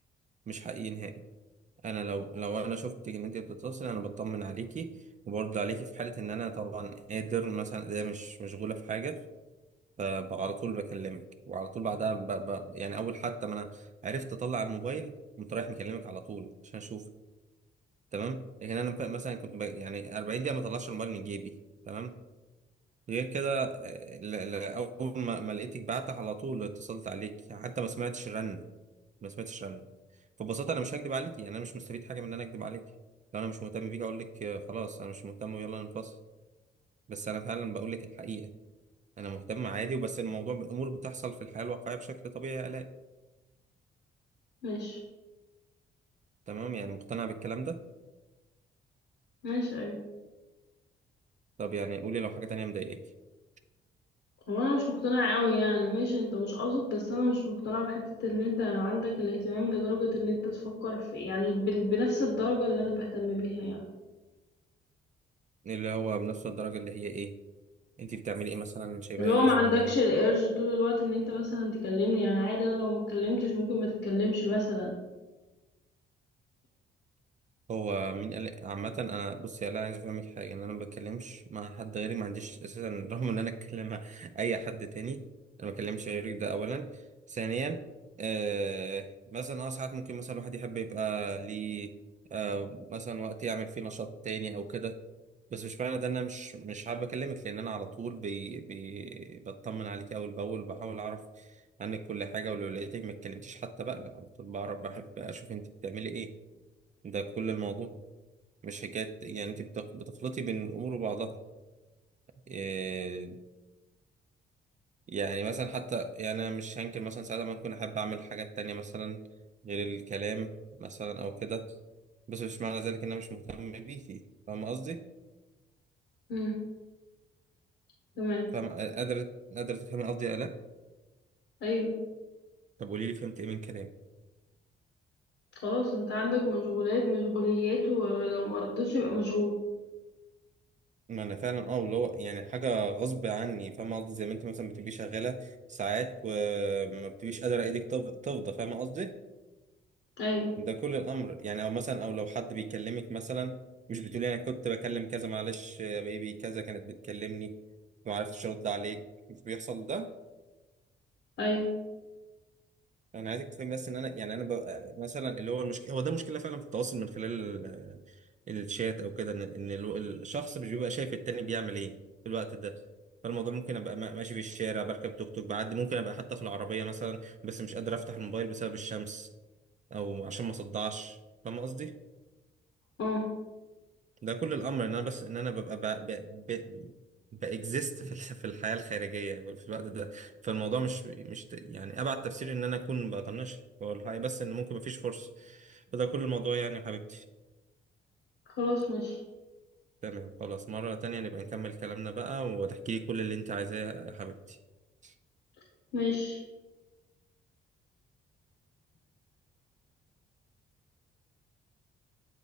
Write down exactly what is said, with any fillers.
مش حقيقي نهائي. انا لو لو انا شفت ان انت بتتصل انا بطمن عليكي وبرد عليكي في حاله ان انا طبعا قادر مثلا ده مش مشغوله في حاجه، فعلى طول بكلمك وعلى طول بعدها ب... ب... يعني اول حتى ما انا عرفت اطلع الموبايل قمت رايح مكلمك على طول عشان اشوف. تمام. لكن انا ف- مثلا كنت ب... يعني أربعين دقيقه ما طلعش الموبايل من جيبي. تمام. غير كده آه، ل- ل- اول ما, ما لقيتك بعت على طول اتصلت عليك، حتى ما سمعتش رن. ما سمعتش رن. فببساطه انا مش هكدب عليك، يعني انا مش مستفيد حاجه من ان انا اكدب عليك. لو انا مش مهتم بيك اقول لك آه، خلاص انا مش مهتم ويلا ننفصل. بس انا فعلا بقول لك الحقيقه. انا مهتم عادي، وبس الموضوع الامور بتحصل في الحياه الواقعيه بشكل طبيعي يا الاء. ماشي. تمام. يعني مقتنع بالكلام ده؟ ماشي، أيوة. طب يعني قولي لو حاجه تانية مضايقاكي. هو أنا مش مقتنعة أوي يعني، ماشي أنت مش قصد، بس أنا مش مقتنعة بحتة إن أنت عندك الاهتمام لدرجة إن أنت تفكر في يعني بال- بنفس الدرجة اللي أنا بهتم بيها يعني. اللي هو بنفس الدرجه اللي هي ايه؟ انت بتعملي ايه مثلا اللي شايفاه هو ما لازم عندكش اعمله؟ الإرج طول الوقت إن أنت مثلا تكلمني، يعني عادي أنا لو ما اتكلمتش ممكن ما تتكلمش مثلا. هو مين قال عامة؟ أنا بصي أنا عايز أفهمك حاجة، إن أنا ما بتكلمش مع حد غيري، ما عنديش أساسا رغم إن أنا أتكلم مع أي حد تاني. أنا ما بكلمش غيرك، ده أولا. ثانيا آه مثلا أه ساعات ممكن مثلا الواحد يحب يبقى ليه آه مثلا وقت يعمل فيه نشاط تاني أو كده. بس مش معنى ده إن أنا مش مش حابب أكلمك، لأن أنا على طول بي بي بطمن عليك أول بأول، بحاول أعرف عنك كل حاجة، ولو لقيتك ما اتكلمتيش حتى بقى على طول بعرف، بحب أشوف أنت بتعملي إيه. ده كل الموضوع. مش حكاية يعني انت بتخ- بتخلطي بين الامور وبعضها. إيه يعني مثلا حتى يعني انا مش هنكر مثلا ساعات ممكن احب اعمل حاجات تانية مثلا غير الكلام مثلا او كده. بس مش معنى ذلك ان انا مش مهتم بيكي. فاهم قصدي؟ امم. تمام. فاهم؟ قادر قادر تفهمي قصدي ولا لا؟ أيوة. طب قولي لي فهمت ايه من كلامي؟ خلاص أنت عندك مشغولات مشغوليات، ولو ما ردتش يبقى مشغول. ما انا فعلا اه اللي هو يعني حاجه غصب عني. فاهم قصدي؟ زي ما انت مثلا بتبقي شغاله ساعات وما بتبقيش قادره ايدك تفضى تفضى. فاهم قصدي؟ أيوة. ده كل الامر يعني. او مثلا او لو حد بيكلمك مثلا مش بتقولي انا كنت بكلم كذا معلش يا بيبي كذا كانت بتكلمني ما عرفتش ارد عليك. مش بيحصل ده؟ أيوة. انا عايزك تفهم بس ان انا يعني انا ببقى مثلا اللي هو المشكله هو ده مشكله فعلا في التواصل من خلال ال- الشات او كده، ان ان ال- الشخص مش بيبقى شايف التاني بيعمل ايه في الوقت ده. فالموضوع ممكن ابقى ما- ماشي في الشارع بركب توك توك بعدي، ممكن ابقى حتى في العربيه مثلا بس مش قادر افتح الموبايل بسبب الشمس او عشان ما صدعش. فاهم قصدي؟ اه. ده كل الامر ان انا بس ان انا ببقى ب... ب... ب... باكزيست في ال- في الحياه الخارجيه في الوقت ده. فالموضوع مش مش ت- يعني ابعد تفسير ان انا اكون بطنش. هو الحقيقه بس ان ممكن مفيش فرصه. فده كل الموضوع يعني يا حبيبتي. خلاص ماشي. تمام خلاص، مره تانية نبقى نكمل كلامنا بقى وتحكي لي كل اللي انت عايزاه يا حبيبتي. ماشي.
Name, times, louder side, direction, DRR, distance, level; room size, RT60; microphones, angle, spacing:
voice 1, 0.5-1.2 1.8-4.9 5.3-9.2 10.0-17.1 18.1-21.6 21.9-22.1 23.1-28.7 29.2-29.8 30.4-32.9 33.3-36.2 37.1-38.5 39.2-42.9 46.5-47.8 51.6-53.0 65.6-67.4 68.0-69.9 77.7-85.3 85.6-87.8 88.2-92.0 92.3-95.0 95.5-106.3 107.0-108.0 108.6-111.4 112.5-113.4 115.1-119.2 119.6-121.7 122.3-125.0 128.5-130.6 132.8-133.9 141.1-149.2 150.6-153.6 153.9-157.6 158.0-160.1 163.1-168.2 168.5-171.9 172.2-172.8 173.2-179.3 179.9-181.2 181.4-182.0 184.2-186.9 187.3-197.2 200.0-204.6 205.0-205.1, right 5 dB, 40° right, 8 dB, 0.4 m, -36 dB
voice 2, 44.6-45.0 49.4-50.0 54.5-63.8 69.2-75.0 126.3-126.6 128.2-128.5 131.6-131.9 135.6-139.6 150.2-150.6 161.4-161.7 183.0-183.3 198.5-199.2 205.9-206.4, left 2 dB, 80° left, 1 dB, 1.2 m, -29 dB
8.1 x 3.6 x 4.0 m, 1.2 s
cardioid pair, 90°, 20 cm